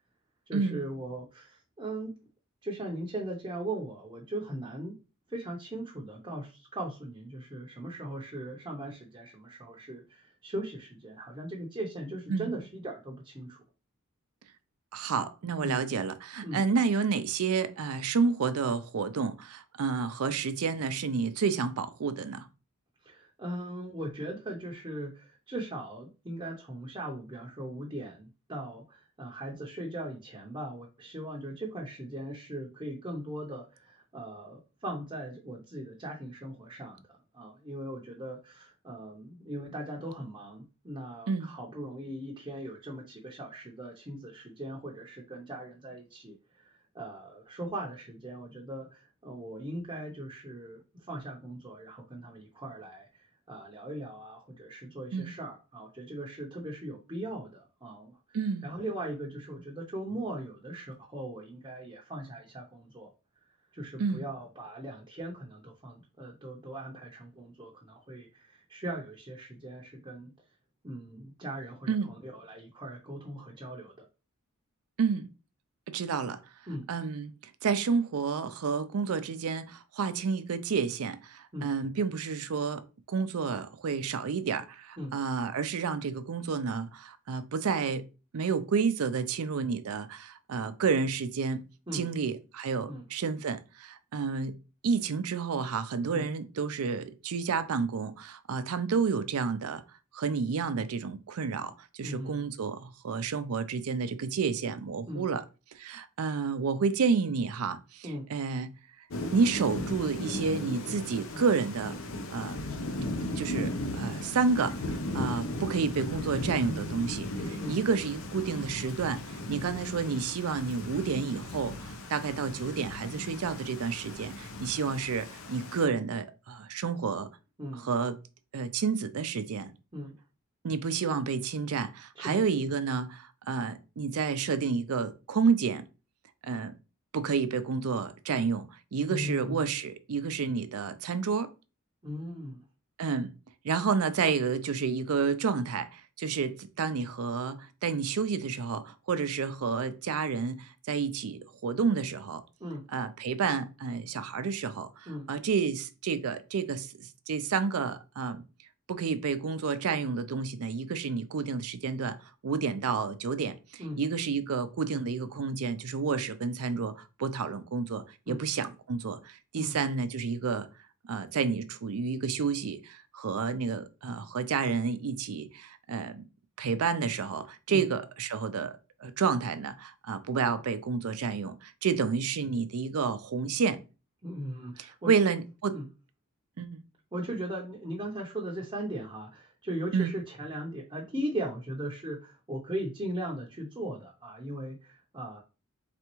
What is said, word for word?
就是嗯。我嗯，就像您现在这样问我，我就很难非常清楚地告诉告诉您，就是什么时候是上班时间，什么时候是休息时间，好像这个界限就是真的嗯。是一点儿都不清楚。好，那我了解了。呃，嗯。那有哪些，呃，生活的活动，呃，和时间呢，是你最想保护的呢？嗯，我觉得就是至少应该从下午，比方说五点到，呃，孩子睡觉以前吧，我希望就这块时间是可以更多地，呃，放在我自己的家庭生活上的。啊，因为我觉得，呃，因为大家都很忙，那嗯。好不容易一天有这么几个小时的亲子时间，或者是跟家人在一起，呃，说话的时间，我觉得，呃，我应该就是放下工作，然后跟他们一块儿来，啊，聊一聊啊，或者是做一些事嗯。儿，啊，我觉得这个是特别是有必要的，啊。然嗯。后另外一个就是我觉得周末有的时候我应该也放下一下工作，就是不嗯。要把两天可能都放呃，都都安排成工作，可能会需要有一些时间是跟，嗯，家人或者嗯。朋友来一块儿沟通和交流的。嗯，知道了。嗯。嗯，在生活和工作之间划清一个界限，嗯。呃，并不是说工作会少一点儿，嗯。呃，而是让这个工作呢，呃，不再没有规则地侵入你的，呃，个人时间、精嗯，力还有嗯。身份。呃，疫情之后哈，很多嗯。人都是居家办公，啊，他们都有这样的和你一样的这种困扰，就是嗯嗯。工作和生活之间的这个界限模糊嗯。了。呃，我会建议你哈，嗯。呃，你守住一些你自己个人的，呃，就是，呃，三个，呃，不可以被工作占用的东西。一嗯。个是一个固定的时段，你刚才说你希望你五点以后，大概到九点孩子睡觉的这段时间，你希望是你个人的，呃，生活嗯。和，呃，亲子的时间。嗯。你不希望被侵占。还有是的。一个呢，呃，你再设定一个空间，呃，不可以被工作占用，一个是卧嗯。室，一个是你的餐桌儿。嗯。嗯，然后呢，再一个就是一个状态，就是当你和带你休息的时候，或者是和家人在一起活动的时候，嗯。呃，陪伴，呃，小孩儿的时候，嗯。呃，这这个这个这三个，呃，不可以被工作占用的东西呢，一个是你固定的时间段，五点到九点，嗯。一个是一个固定的一个空间，就是卧室跟餐桌，不讨论工作，也不嗯。想工作。第嗯。三呢，就是一个，呃，在你处于一个休息和那个，呃，和家人一起，呃，陪伴的时候，这嗯。个时候的，呃，状态呢，啊，不要被工作占用，这等于是你的一个红线。嗯，我为了不嗯。嗯。我就觉得您您刚才说的这三点哈，就尤其是嗯。前两点，呃，第一点我觉得是我可以尽量地去做的，啊，因为，呃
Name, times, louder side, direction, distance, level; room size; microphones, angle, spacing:
voice 1, 0.5-2.1 2.6-4.9 5.3-13.6 15.6-15.9 16.4-16.6 23.0-37.0 37.3-58.1 58.6-63.1 63.7-70.3 70.8-74.1 76.7-76.8 81.5-81.7 85.0-85.1 91.9-92.1 92.9-93.0 96.1-96.3 102.0-102.4 105.1-105.2 108.0-108.2 117.6-117.8 127.6-127.9 129.9-130.1 132.2-132.4 139.1-139.7 142.0-142.6 152.6-152.8 155.1-155.3 163.8-164.0 168.3-168.4 169.5-169.8 177.7-177.8 184.2-185.1 185.7-185.9 187.1-195.4, right 1 dB, 20° right, 0.7 m, -39 dB
voice 2, 14.9-22.5 41.3-41.5 55.1-55.3 58.3-58.7 64.0-64.2 71.9-72.1 75.0-75.3 75.9-76.4 76.9-77.3 77.6-82.8 83.1-88.1 88.3-91.7 91.9-94.6 94.8-99.8 100.1-105.4 105.7-108.7 109.3-112.0 112.3-112.6 113.4-114.8 115.1-127.3 127.8-128.1 128.5-129.7 130.6-135.8 136.4-136.7 137.1-141.5 143.0-143.3 143.6-152.4 152.9-158.4 158.9-162.2 162.4-170.7 171.1-176.2 176.6-183.8 184.8-185.8 186.6-186.9 189.9-190.1, right 5 dB, 90° right, 0.5 m, -30 dB
Thunder / Rain, 109.1-125.9, left 1 dB, 65° left, 0.6 m, -37 dB
4.1 x 3.4 x 3.0 m
head